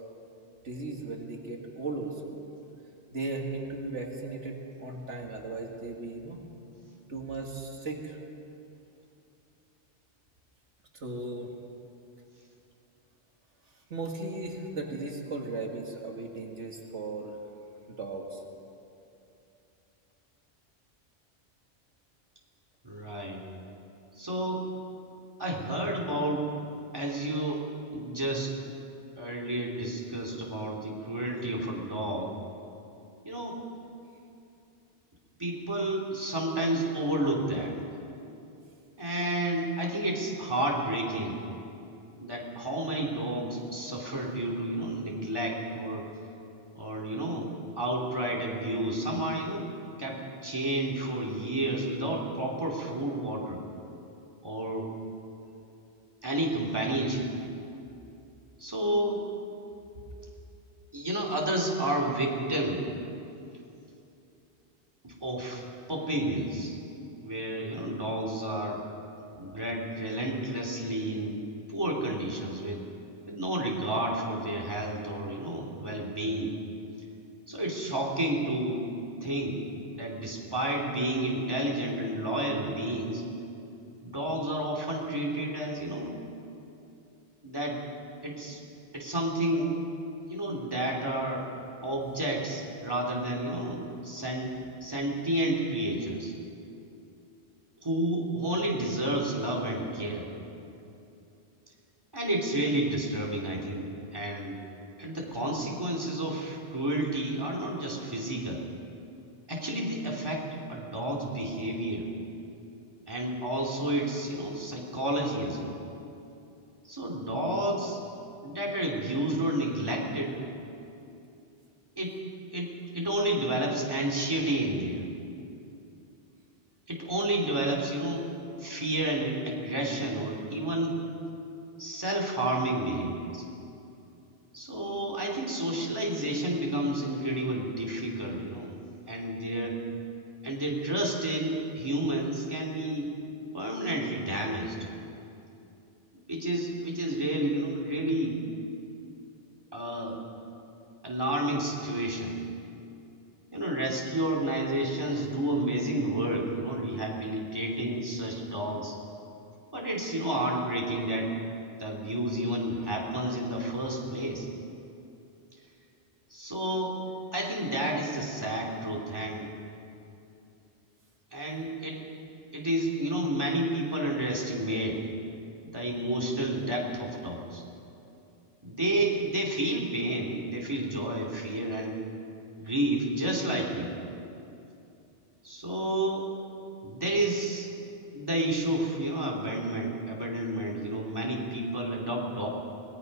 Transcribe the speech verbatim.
disease when they get old also. They need to be vaccinated on time, otherwise they be you know too much sick. So mostly the disease called rabies are very dangerous for dogs. Right. So I heard about, as you just earlier discussed about the cruelty of a dog. You know, people sometimes overlook that. And I think it's heartbreaking that how many dogs suffer due to, you know, neglect or or you know outright abuse. Some are, you know kept chained for years without proper food, water, or any companionship. So, you know, others are victim of puppy mills, where, you know dogs are bred relentlessly in poor conditions with, with no regard for their health or, you know well-being. So it's shocking to think that despite being intelligent and loyal beings, dogs are often treated as, you know that it's it's something, you know that are objects rather than, you know sent, sentient creatures who only deserves love and care. And it's really disturbing, I think. And and the consequences of cruelty are not just physical. Actually, they affect a dog's behavior and also its, you know psychology as well. So dogs that are abused or neglected, it it it only develops anxiety in there. It only develops, you know fear and aggression, or even self-harming behaviors. So I think socialization becomes incredibly difficult, you know, and their and their trust in humans can be permanently damaged, which is which is really, you know really uh, alarming situation. You know, rescue organizations do amazing work, you know, rehabilitating such dogs, but it's, you know heartbreaking that the abuse even happens in the first place. So I think that is the sad truth, and and it it is, you know many people underestimate the emotional depth of dogs. They they feel pain, they feel joy, fear, and grief just like you. So there is the issue of, you know abandonment abandonment. You know, many people adopt dogs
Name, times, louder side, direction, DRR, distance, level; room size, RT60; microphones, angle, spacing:
voice 1, 0.6-2.4 3.1-6.4 7.1-8.2 10.9-11.5 13.9-17.4 17.9-18.4 69.3-69.4, right 3 dB, 90° right, 0 dB, 2.3 m, -36 dB
voice 2, 22.8-23.4 24.2-24.7 25.4-26.5 26.9-27.7 27.9-28.5 29.2-32.3 33.2-33.6 35.4-37.8 39.0-41.4 42.2-46.1 46.7-49.7 50.0-53.6 54.4-54.9 56.2-57.3 58.6-59.3 60.9-62.8 65.0-66.8 67.2-68.8 69.4-71.4 71.7-72.9 73.3-76.5 77.5-78.8 79.2-79.6 79.9-83.2 84.0-86.2 87.4-87.8 88.2-88.6 88.9-89.8 90.3-91.5 91.8-94.5 94.8-96.3 97.8-100.3 102.1-104.6 105.0-108.6 109.5-112.1 113.1-115.8 116.8-118.0 118.4-120.4 122.0-122.2 122.5-125.0 126.9-128.3 128.6-131.0 131.8-133.5 134.5-138.7 139.1-139.8 140.4-143.1 143.5-144.8 146.3-148.4 149.7-150.2 151.0-152.4 153.5-159.0 159.7-161.3 161.8-164.5 166.3-167.0 167.3-169.5 171.3-172.0 172.5-175.0 175.6-177.6 178.6-182.0 182.6-184.0 185.4-186.3 186.8-187.7 188.1-192.5, right 1 dB, 20° right, -3 dB, 3.0 m, -30 dB
25.0 x 19.5 x 5.5 m, 2.7 s
omnidirectional pair, 1.2 m